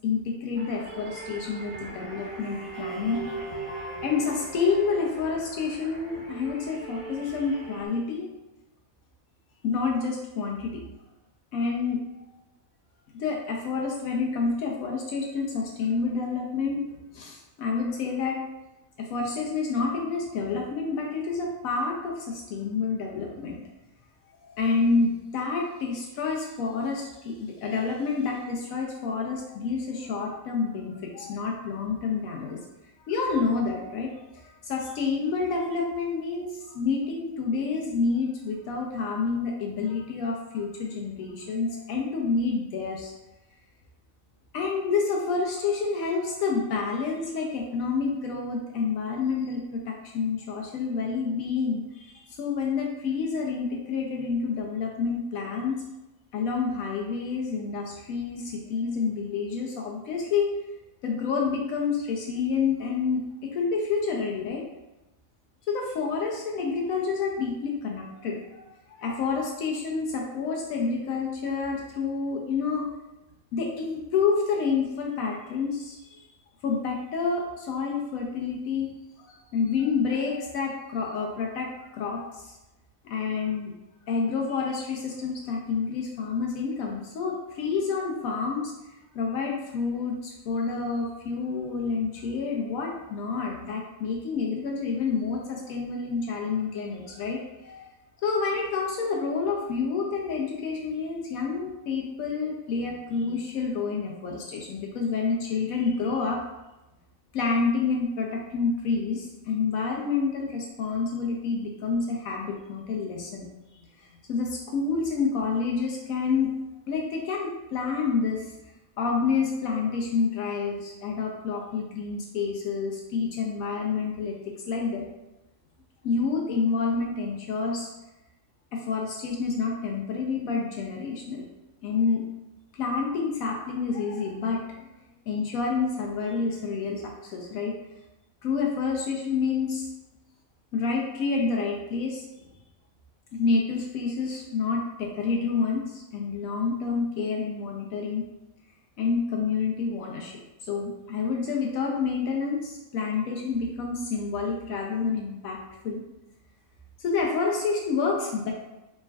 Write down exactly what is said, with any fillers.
integrate the afforestation with the development planning. And sustainable afforestation, I would say, focuses on quality, not just quantity. And the afforest, when it comes to afforestation and sustainable development, I would say that afforestation is not against development, but it is a part of sustainable development. And that destroys forest, a development that destroys forest gives a short-term benefits, not long-term damage. We all know that, right? Sustainable development means meeting today's needs without harming the ability of future generations and to meet theirs. And this afforestation helps the balance like economic growth, environmental protection, social well-being. So when the trees are integrated into development plans along highways, industries, cities and villages, obviously the growth becomes resilient and it will be future ready, right? So the forests and agriculture are deeply connected. Afforestation supports the agriculture through, you know, they improve the rainfall patterns for better soil fertility and windbreaks that cro- uh, protect crops and agroforestry systems that increase farmers' income. So trees on farms provide fruits, fodder, fuel and shade, what not, that making agriculture even more sustainable in challenging climates, right? So when it comes to the role of youth and education means young people play a crucial role in afforestation because when the children grow up planting and protecting trees, environmental responsibility becomes a habit, not a lesson. So the schools and colleges can like they can plan this, organize plantation drives, adopt local green spaces, teach environmental ethics like that. Youth involvement ensures afforestation is not temporary but generational. And planting sapling is easy, but ensuring survival is a real success, right? True afforestation means right tree at the right place, native species, not decorative ones, and long term care and monitoring and community ownership. So I would say without maintenance, plantation becomes symbolic rather than impactful. So the afforestation works be-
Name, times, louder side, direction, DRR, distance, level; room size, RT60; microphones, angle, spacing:
voice 1, 0.0-3.2 4.0-8.3 9.6-10.8 11.5-12.2 13.1-16.9 17.1-18.4 19.0-23.6 24.4-32.6 33.0-43.1 44.5-55.8 56.3-60.5 61.0-64.6 65.7-68.6 68.9-72.9 73.5-76.2 76.6-78.9 79.2-79.3 79.5-82.6 83.0-83.7 84.1-88.7 89.1-97.9 98.2-106.4 107.3-113.5 114.0-116.5 116.9-118.5 119.0-124.3 124.6-125.0 126.0-127.9 128.7-131.5 131.8-132.2 132.7-134.6 135.3-137.7 138.4-139.9 140.7-142.5 143.3-148.3 149.0-155.6 155.8-156.0 157.0-158.5, left 5 dB, 80° left, -1 dB, 1.0 m, -28 dB
sound 1, 0.6-7.9, right 2 dB, 80° right, 1.5 m, -39 dB
4.3 x 3.3 x 2.2 m, 0.98 s
omnidirectional pair, 1.5 m